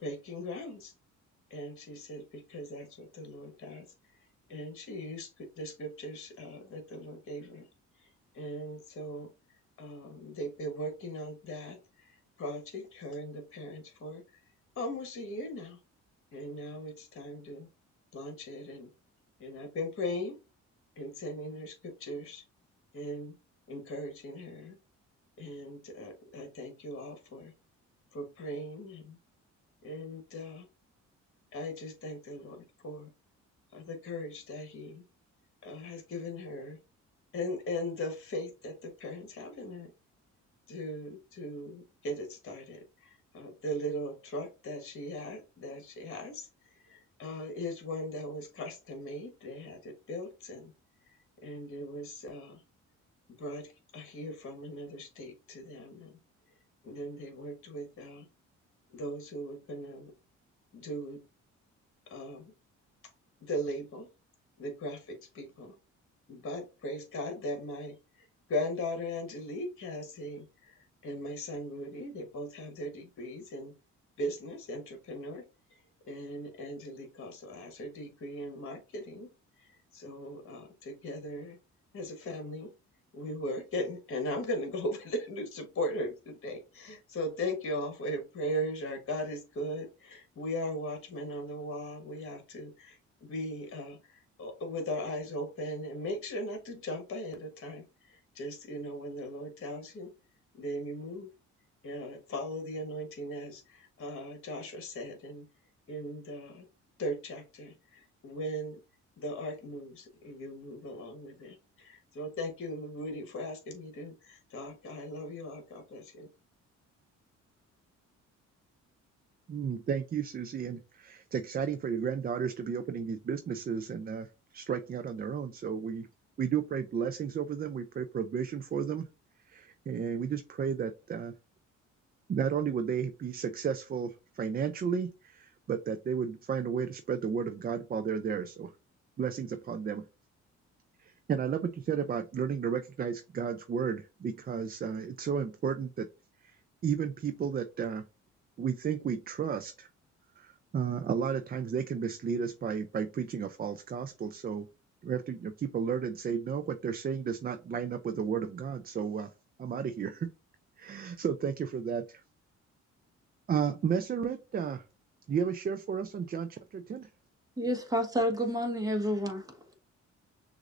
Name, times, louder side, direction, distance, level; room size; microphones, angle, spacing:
voice 1, 0.0-0.9 1.5-3.8 4.5-7.6 8.0-9.3 9.8-14.2 14.8-15.8 16.3-17.7 18.1-18.9 19.4-20.4 21.0-22.4 22.9-23.4 23.7-24.8 25.4-27.5 28.1-29.2 29.8-30.7 31.5-33.1 33.7-35.0 35.6-36.8 37.3-39.9 40.7-50.7 51.4-52.6 53.4-56.1 56.8-58.3 58.9-60.1 60.7-61.2 62.1-62.5 63.4-64.1 64.6-65.7 66.3-73.7 74.2-75.4 76.1-79.3 79.6-81.6 81.9-82.7 83.1-100.1 100.5-101.3 101.8-105.4 105.9-106.7 107.0-108.8 109.2-116.3, equal, 45° left, 1.3 m, -39 dB
voice 2, 119.5-126.1 126.4-129.1 129.5-131.4 132.3-138.7 139.2-140.0 141.0-146.1 146.4-146.6 146.8-148.0 148.6-149.9 150.4-154.7 155.0-159.3 159.6-160.3 160.8-162.2 163.5-164.8 165.3-167.1, right 7 dB, 30° right, 0.4 m, -33 dB
voice 3, 167.6-169.4, equal, 10° right, 1.2 m, -29 dB
6.3 x 2.6 x 2.5 m
cardioid pair, 90°, 30 cm